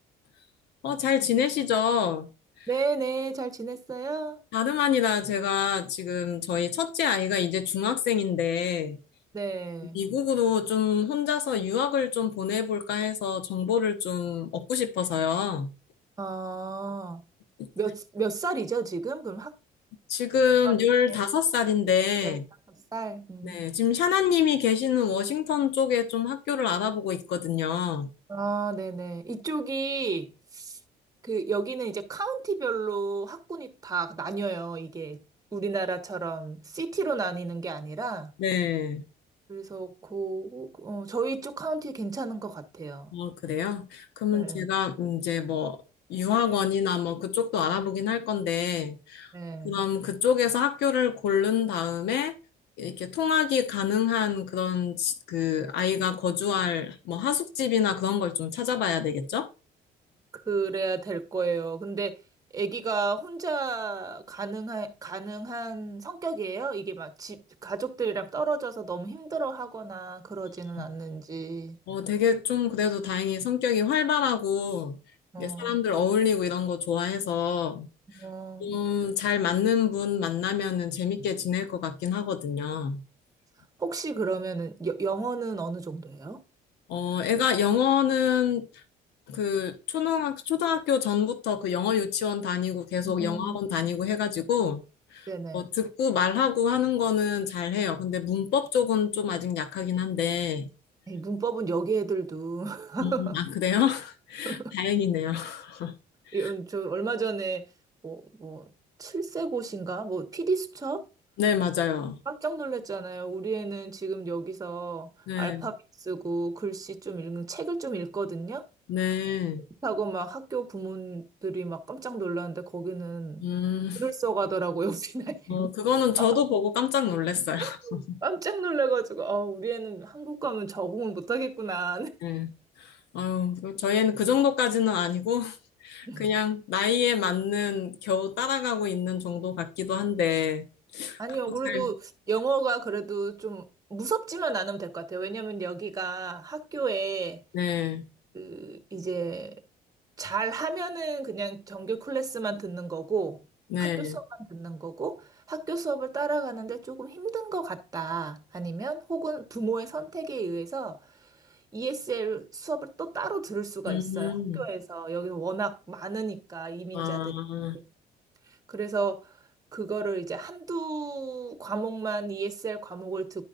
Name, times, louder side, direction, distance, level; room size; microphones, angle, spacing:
voice 1, 0.8-2.3 2.6-2.7 4.5-9.0 9.9-15.7 17.6-17.7 20.1-22.5 23.4-28.1 38.4-39.0 43.1-45.8 46.1-49.3 49.6-52.3 52.8-59.5 70.8-70.9 71.9-75.0 75.4-78.2 78.6-83.0 86.9-88.8 89.3-94.8 95.1-95.3 95.5-100.7 103.0-105.9 106.3-106.4 111.4-112.2 115.3-115.6 118.9-119.6 123.4-124.0 125.5-128.2 132.2-132.5 132.8-135.6 135.8-140.7 140.9-141.2 141.5-141.9 147.5-148.0 153.7-154.2 163.9-164.6 166.9-167.8, left 8 dB, 80° left, 0.9 m, -27 dB
voice 2, 2.7-4.4 9.3-10.0 16.2-17.2 17.8-19.5 20.6-20.7 21.1-21.2 22.2-22.4 22.9-23.6 28.3-30.8 31.2-35.2 35.5-38.3 39.5-43.1 44.3-44.7 49.3-49.8 60.3-62.2 62.5-71.8 75.3-75.8 78.1-78.7 83.8-86.4 93.0-93.6 95.3-95.7 101.1-103.4 104.4-104.8 106.3-107.6 108.0-108.6 109.0-111.0 112.3-115.1 115.4-118.6 119.8-123.5 124.0-125.7 127.6-132.1 136.1-136.2 141.2-142.0 142.3-143.6 143.9-147.4 148.3-149.6 150.2-153.4 153.8-154.2 154.5-161.0 161.7-167.3 168.7-169.3 169.7-173.4, right 4 dB, 20° right, 1.2 m, -32 dB
11.0 x 5.1 x 2.5 m
cardioid pair, 110°, 17 cm